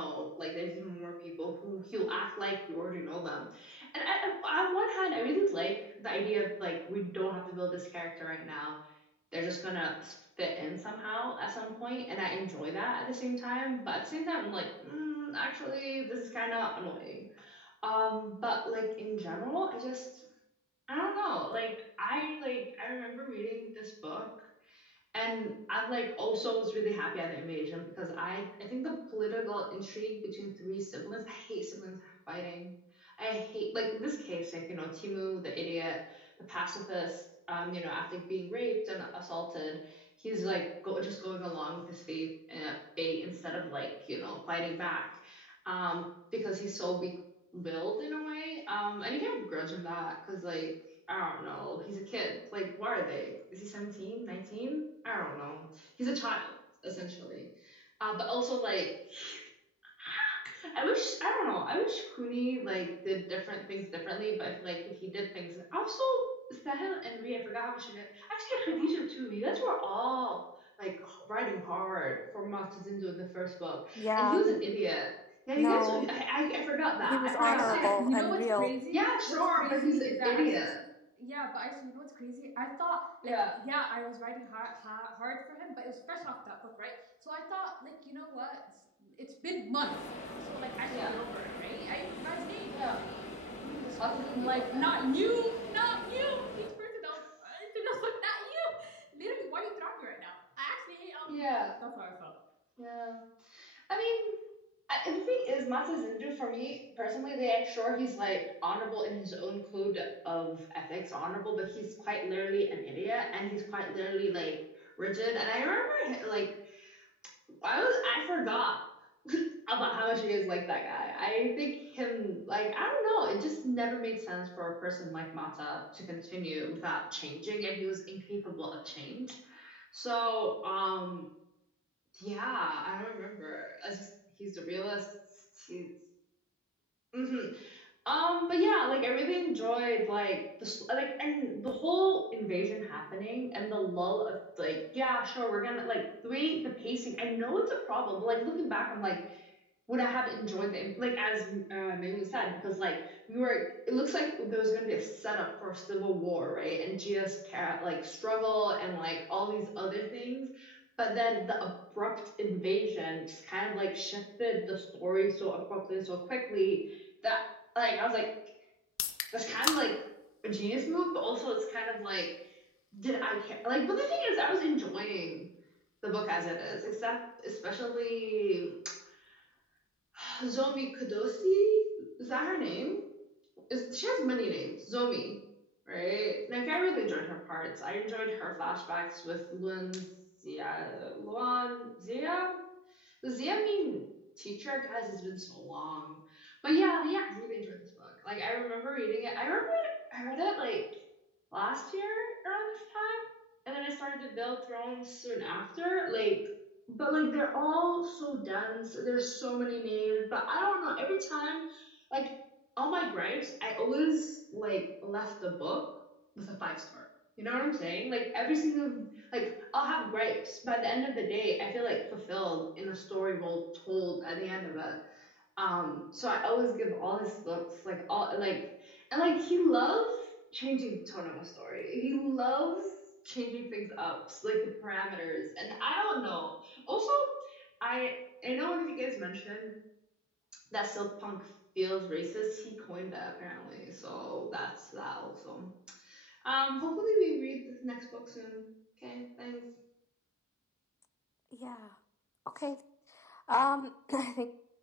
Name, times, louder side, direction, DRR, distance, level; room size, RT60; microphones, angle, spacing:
voice 1, 0.0-8.7 9.3-20.1 20.9-21.7 22.0-24.3 24.7-37.2 37.5-46.1 46.3-47.1 47.5-50.7 51.1-56.5 56.8-59.5 60.0-66.2 66.5-70.4 70.8-75.1 75.5-77.9 78.9-80.8 83.2-83.5 90.9-91.1 92.7-93.0 94.0-94.8 101.3-101.8 102.8-103.2 103.4-104.3 104.9-117.0 117.6-118.8 119.2-131.3 132.1-134.1 134.4-135.0 135.6-135.9 137.1-149.5 149.9-167.4 167.7-168.3 169.3-169.9 170.4-172.6 172.9-175.5 176.0-178.9 179.2-179.4 180.1-181.8 182.2-183.0 183.7-185.4 185.9-190.0 190.4-192.6 193.0-194.0 194.4-200.8 201.5-203.2 203.7-206.4 206.9-212.2 212.8-215.8 216.4-217.0 217.4-223.6 223.9-225.3 225.6-232.9 233.2-238.1 238.4-239.7 240.7-241.5 241.8-245.7 246.0-248.6 249.0-249.6, right 1 dB, 5° right, -6 dB, 4.0 m, -34 dB
voice 2, 74.0-74.4 75.6-76.1 77.1-78.7 251.5-252.0 252.6-252.8 253.1-254.5, left 3 dB, 15° left, 13 dB, 0.3 m, -32 dB
voice 3, 77.4-79.0 79.3-80.8 81.2-83.0 83.2-83.3 83.6-86.9 87.2-88.6 89.0-89.1 89.4-89.9 90.4-92.7 93.5-94.0 94.3-101.4 101.8-102.3, right 2 dB, 40° right, 1 dB, 1.8 m, -37 dB
sound 1, 89.8-96.7, left 1 dB, 35° left, 1.6 m, -43 dB
sound 2, 168.8-182.7, left 8 dB, 65° left, 1.0 m, -47 dB
15.5 x 8.8 x 2.8 m, 0.83 s
head